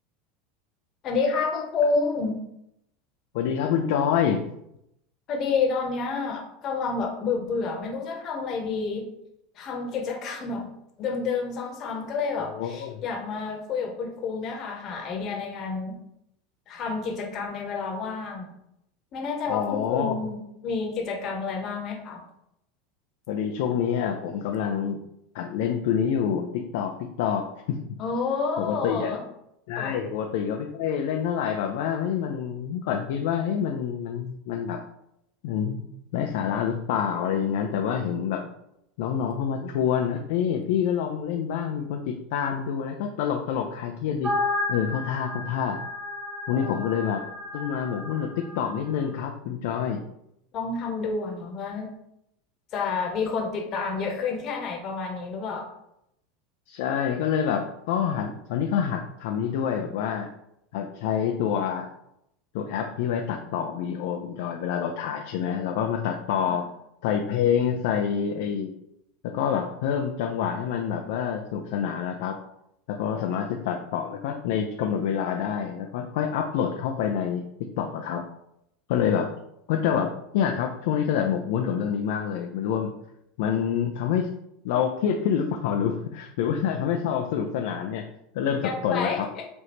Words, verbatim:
สวัสดีค่ะคุณคุงสวัสดีครับคุณจอยพอดีตอนเนี้ยกำลังแบบเบื่อเบื่อไม่รู้จะทำอะไรดีทำกิจกรรมแบบเดิมๆซ้ำๆก็เลยแบโอ้บอยากมาคุยกับคุณคุงเนี่ยค่ะหาไอเดียในการทำกิจกรรมในเวลาว่างไม่แน่ใจอ๋อว่าคุณคุงมีกิจกรรมอะไรบ้างไหมคะพอดีช่วงนี้อะผมกำลังหัดเล่นตัวนี้อยู่ ติ๊กต็อก ติ๊กต็อก โอ้ ปกติอ่ะใช่ค่ะปกติก็ไม่ค่อยเล่นเท่าไหร่แบบว่าเฮ้ยมันเมื่อก่อนคิดว่าเฮ้ยมันมันมันแบบมันไร้สาระหรือเปล่าอะไรอย่างนั้นแต่ว่าเห็นแบบน้องๆเข้ามาชวนเอ้ยพี่ก็ลองเล่นบ้างมีคนติดตามดูอะไรก็ตลกตลกคลายเครียดดีเออเข้าท่าเข้าท่าพวกนี้ผมก็เลยแบบต้องมาหมกมุ่นกับติ๊กต็อกนิดนึงครับคุณจอยต้องทำดูอะเนาะว่าจะมีคนติดตามเยอะขึ้นแค่ไหนประมาณนี้หรือเปล่าใช่ก็เลยแบบก็หัดตอนนี้ก็หัดทำนี่ด้วยแบบว่าหัดใช้ตัวตัวแอปที่ไว้ตัดต่อวีดีโอคุณจอยเวลาเราถ่ายใช่ไหมเราก็มาตัดต่อใส่เพลงใส่ไอ้แล้วก็แบบเพิ่มจังหวะให้มันแบบว่าสนุกสนานนะครับแล้วก็สามารถจะตัดต่อแล้วก็ในกำหนดเวลาได้แล้วก็ค่อยอัปโหลดเข้าไปใน ติ๊กต็อก อะครับก็เลยแบบก็จะแบบเนี่ยครับช่วงนี้ก็แบบหมกมุ่นกับเรื่องนี้มากเลยไม่รู้ว่ามันทำให้เราเครียดขึ้นหรือเปล่าหรือ หรือว่าทำให้เราสนุกสนานเนี่ยก็เริ่มสับสนกันไป แล้วครับ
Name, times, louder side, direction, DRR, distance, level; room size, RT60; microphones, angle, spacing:
voice 1, 1.0-2.4 5.3-9.1 9.5-10.7 11.0-16.0 16.7-18.5 19.1-22.3 28.0-29.2 29.7-30.0 46.5-46.8 50.5-51.9 52.7-55.7 66.5-66.6 73.1-73.3 88.6-89.4, left 4 dB, 45° left, 2 dB, 1.1 m, -29 dB
voice 2, 3.3-4.4 12.5-13.0 19.5-20.2 23.3-25.0 25.3-27.5 28.6-29.2 29.7-34.8 35.4-35.8 36.1-38.5 39.0-44.3 44.7-45.8 46.5-47.2 47.5-50.0 56.7-60.3 60.7-61.9 62.5-66.7 67.0-68.7 69.2-72.3 72.9-77.4 77.8-78.2 78.9-79.3 79.7-82.9 83.4-84.3 84.6-88.0 88.3-89.3, left 8 dB, 65° left, 2 dB, 0.4 m, -27 dB
sound 1, 44.2-48.7, left 2 dB, 15° right, 0.8 m, -32 dB
5.1 x 2.6 x 3.0 m, 0.79 s
hypercardioid pair, 80°, 0 cm